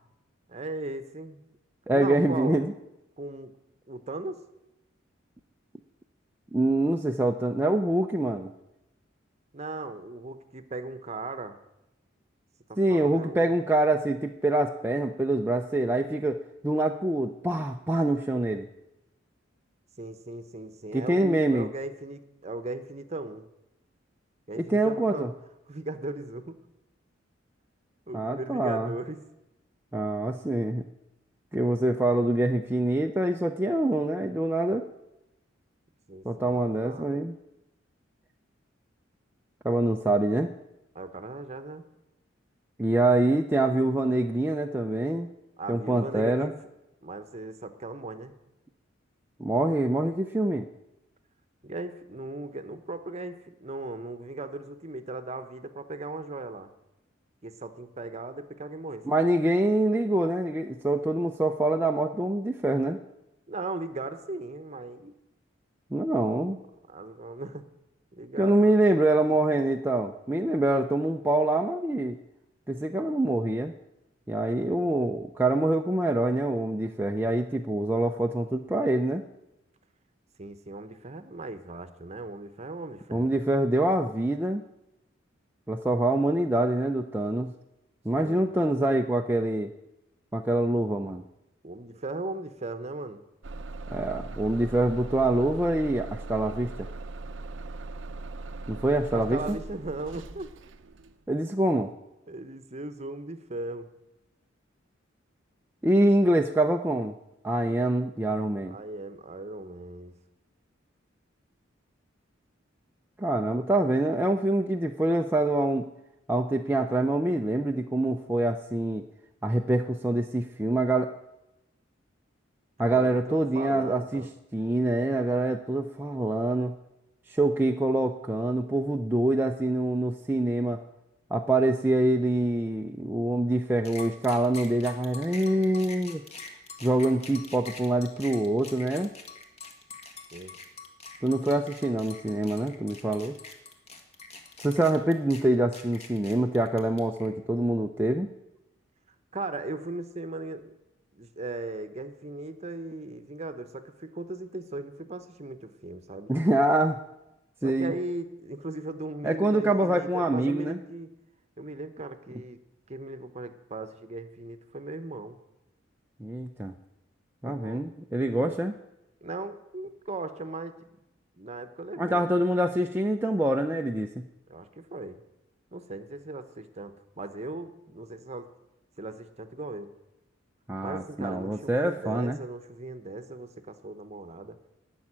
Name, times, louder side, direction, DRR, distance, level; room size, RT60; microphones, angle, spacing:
voice 1, 0.5-1.4 1.9-2.6 3.2-3.5 3.9-4.4 9.5-11.6 12.7-13.5 20.0-23.5 24.5-25.3 25.7-26.6 28.1-29.2 36.1-37.3 40.9-41.8 45.6-46.5 47.0-48.3 51.6-56.7 57.4-59.1 63.5-65.2 66.9-67.6 68.1-68.8 80.4-83.3 88.1-88.5 91.6-93.2 99.1-100.5 102.3-103.9 108.7-110.1 122.9-124.3 140.3-140.5 149.3-150.7 151.1-156.3 157.6-161.1 161.6-162.6 162.9-165.4 167.4-167.9 168.4-168.5 169.2-170.7 171.4-172.2 174.5-175.2 175.7-178.5 179.0-179.9 180.8-184.6, right 2 dB, 35° right, 10 dB, 0.9 m, -38 dB
voice 2, 1.9-2.7 6.5-8.5 12.8-18.7 20.9-21.7 24.6-25.3 28.1-28.9 29.9-30.8 31.5-34.9 36.2-37.3 39.6-40.5 42.8-45.3 45.7-46.5 49.4-50.7 59.1-63.0 65.9-66.6 68.4-72.2 72.7-73.7 74.3-79.2 83.1-84.6 85.7-87.5 88.0-89.7 90.3-91.2 93.9-96.9 98.7-99.6 101.3-101.9 105.8-107.2 107.4-108.8 113.2-115.8 116.3-119.1 119.4-121.1 122.8-124.2 124.5-126.7 127.3-130.8 131.3-136.2 136.8-139.1 141.2-143.4 144.6-148.3 156.3-157.0 157.6-157.9 159.2-160.8 166.2-166.7 167.4-168.7 172.0-174.2 180.7-182.4, right 1 dB, 10° right, 3 dB, 0.5 m, -25 dB
Bus / Engine starting, 93.4-101.2, right 3 dB, 70° right, 0.6 m, -40 dB
sound 1, 133.8-147.3, left 4 dB, 35° left, 1.7 m, -44 dB
12.0 x 7.2 x 9.9 m, 0.92 s
head